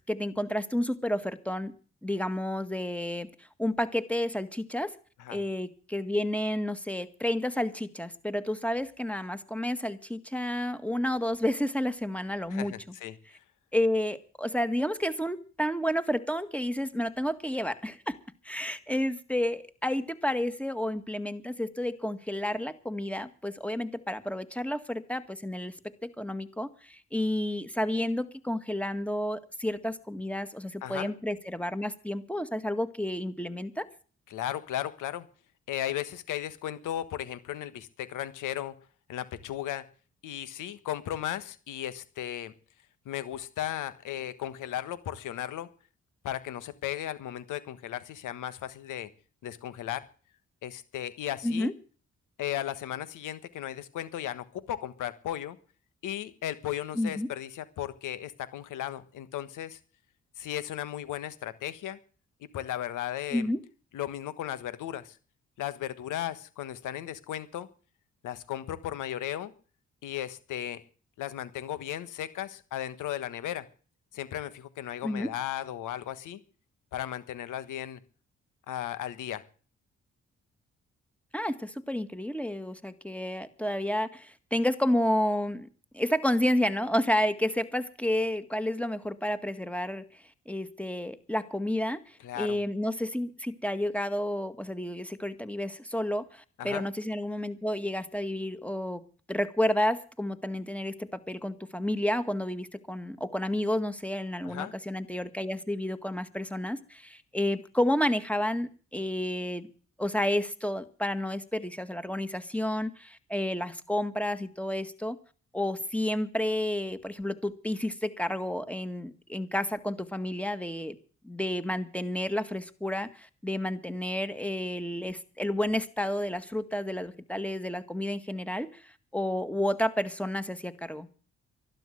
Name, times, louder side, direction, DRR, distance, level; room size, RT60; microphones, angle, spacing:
voice 1, 0.1-1.7 2.0-4.9 5.3-12.7 13.7-18.2 18.4-25.7 26.0-33.9 51.4-51.7 57.0-57.3 63.3-63.6 75.0-75.3 81.3-85.7 85.9-99.0 99.3-109.7 110.0-115.2 115.5-121.0 121.2-131.1, left 1 dB, 5° left, 10 dB, 1.9 m, -30 dB
voice 2, 12.5-13.4 30.8-31.1 34.3-35.3 35.7-38.7 39.1-39.8 40.2-42.5 43.0-45.7 46.2-49.1 49.4-50.0 50.6-51.7 52.4-55.6 56.0-59.8 60.4-62.0 62.5-63.5 63.9-65.2 65.6-67.7 68.2-69.5 70.0-70.8 71.2-73.7 74.1-76.4 76.9-78.0 78.7-79.4 92.2-92.6 96.6-96.9 104.4-104.7, left 12 dB, 85° left, 13 dB, 1.5 m, -35 dB
12.0 x 12.0 x 7.7 m, 0.40 s
supercardioid pair, 50°, 30 cm